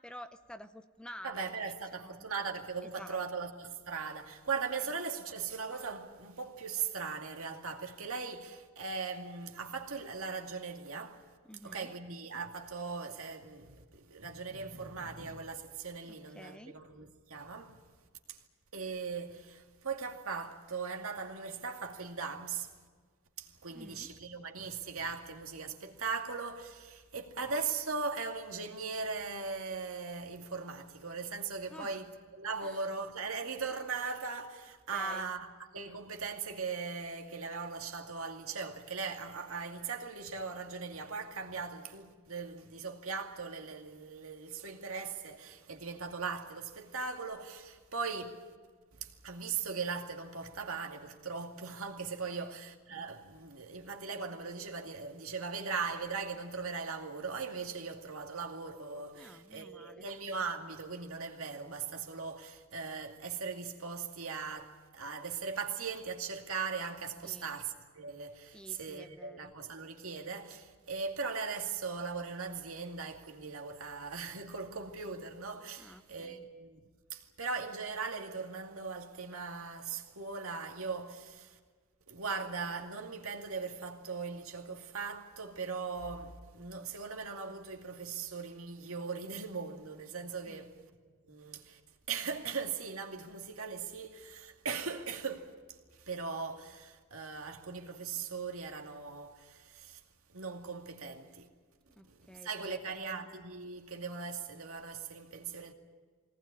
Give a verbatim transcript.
però è stata fortunata. Vabbè, però è stata fortunata perché comunque ha trovato la Esatto. sua strada. Guarda, a mia sorella è successa una cosa un, un po' più strana in realtà, perché lei ehm, ha fatto il- la ragioneria, ok? Mhm. Quindi ha fatto se- ragioneria informatica, quella sezione lì, non Ok. non ricordo come si chiama. E poi che ha fatto? È andata all'università, ha fatto il D A M S, quindi Mm. discipline umanistiche, arte, musica, spettacolo, e adesso è un ingegnere informatico, nel senso che poi Ah, il lavoro, cioè è ritornata ok. a- alle competenze che, che le avevano lasciato al liceo, perché lei ha, ha- ha iniziato il liceo a ragioneria, poi ha cambiato tu- de- di soppiatto le- le- le- il suo interesse, è diventato l'arte, lo spettacolo, poi ha visto che l'arte non porta pane, purtroppo, anche se poi io, eh, infatti lei quando me lo diceva, di- diceva vedrai, vedrai che non troverai lavoro, e invece io ho trovato lavoro Ah, meno eh, male. nel mio ambito, quindi non è vero, basta solo eh, essere disposti a- ad essere pazienti, a cercare e anche a Sì, spostarsi se, sì, sì, è se la vero. cosa lo richiede. Eh, però lei adesso lavora in un'azienda e quindi lavora col computer, no? Ah, ok. Eh, però in generale, ritornando al tema scuola, io, guarda, non mi pento di aver fatto il liceo che ho fatto, però no- secondo me non ho avuto i professori migliori del mondo, nel senso Mm. che mm, sì, in ambito musicale sì, però eh, alcuni professori erano non competenti. Ok, Sai, quelle capiamo. cariatidi che devono essere, dovevano essere in pensione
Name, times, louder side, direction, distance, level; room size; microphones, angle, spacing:
voice 1, 0.0-1.5 1.9-2.2 3.0-3.2 11.4-11.9 16.1-16.8 23.7-24.1 31.7-32.0 32.6-32.8 34.9-35.3 52.3-52.5 52.9-53.1 59.1-60.1 67.2-67.6 68.5-69.5 75.8-76.5 90.5-90.7 101.9-103.3 103.6-103.8, equal, 5° left, 0.7 m, -51 dB
voice 2, 1.2-11.2 11.6-17.8 18.3-18.4 18.7-22.7 23.4-48.5 48.9-76.8 77.1-81.6 82.1-90.8 91.3-91.8 92.1-100.0 100.3-101.5 102.1-105.7, right 5 dB, 70° right, 2.4 m, -39 dB
22.0 x 18.5 x 9.8 m
head